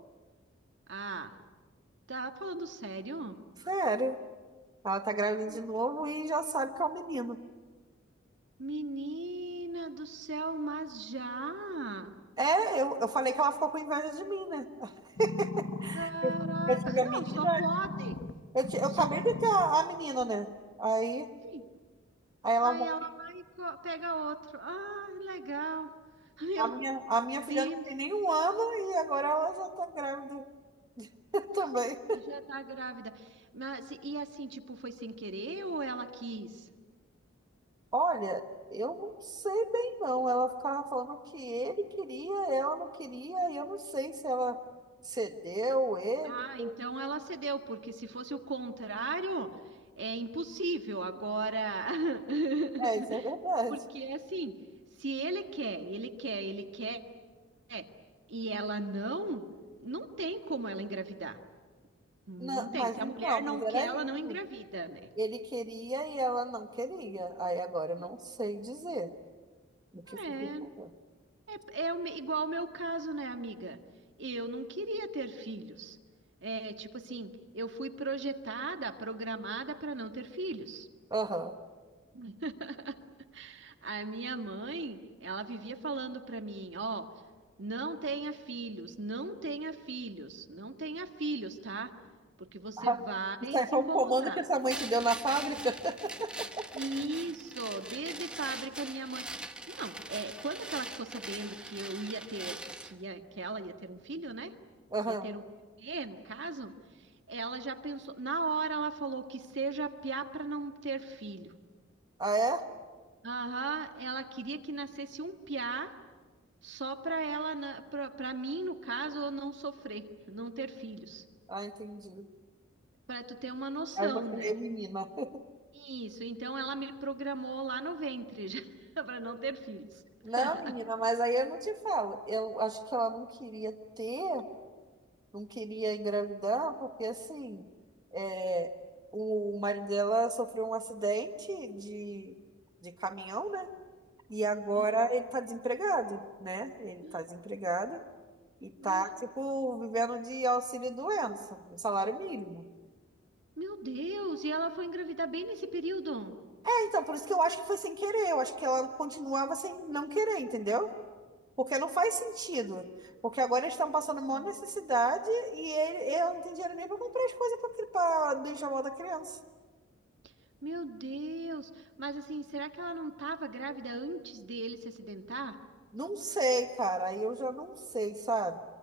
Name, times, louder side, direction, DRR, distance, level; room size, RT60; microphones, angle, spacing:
voice 1, 0.9-1.3 2.1-3.4 5.5-5.6 8.6-12.1 15.9-18.2 19.0-19.1 21.4-21.7 22.6-25.9 26.4-26.7 27.3-27.9 32.1-36.6 46.2-49.5 50.0-53.2 53.7-54.6 55.0-57.0 57.7-57.9 58.3-59.4 59.8-61.4 62.3-65.1 68.0-68.1 70.1-70.7 71.5-73.8 74.2-76.0 76.4-80.9 82.1-83.0 83.3-87.1 87.6-91.9 92.4-94.4 96.7-104.5 105.1-105.4 105.8-106.7 107.3-111.5 113.2-115.9 116.6-121.2 123.1-124.5 125.7-128.7 129.0-129.9 130.4-130.5 144.8-144.9 147.0-147.2 148.8-149.0 153.6-156.3 164.3-164.5 170.6-175.6, right 3 dB, 65° right, 6 dB, 1.8 m, -37 dB
voice 2, 3.7-4.2 4.8-7.4 12.4-14.9 15.2-16.4 16.7-17.6 18.5-20.5 20.8-21.3 22.4-22.9 26.6-30.4 31.0-31.1 31.3-32.3 37.9-38.4 38.7-44.6 45.0-46.8 52.8-53.8 62.4-64.4 65.2-69.1 69.9-70.9 81.1-81.5 92.8-93.0 93.5-96.3 104.9-105.3 112.2-112.6 121.5-122.3 124.0-125.3 130.2-134.4 135.3-137.6 138.1-138.7 139.1-142.3 142.8-143.7 144.3-148.0 148.6-149.1 149.4-152.6 156.6-160.9 161.6-162.9 163.2-169.4 175.9-178.6, right 2 dB, 20° right, 7 dB, 1.5 m, -31 dB
sound 1, 15.2-18.3 18.6-19.6 20.2-20.3, left 2 dB, 65° left, 1.4 m, -37 dB
sound 2, 94.7-102.9, right 1 dB, 5° right, 1.1 m, -43 dB
25.5 x 24.5 x 9.5 m, 1.4 s
head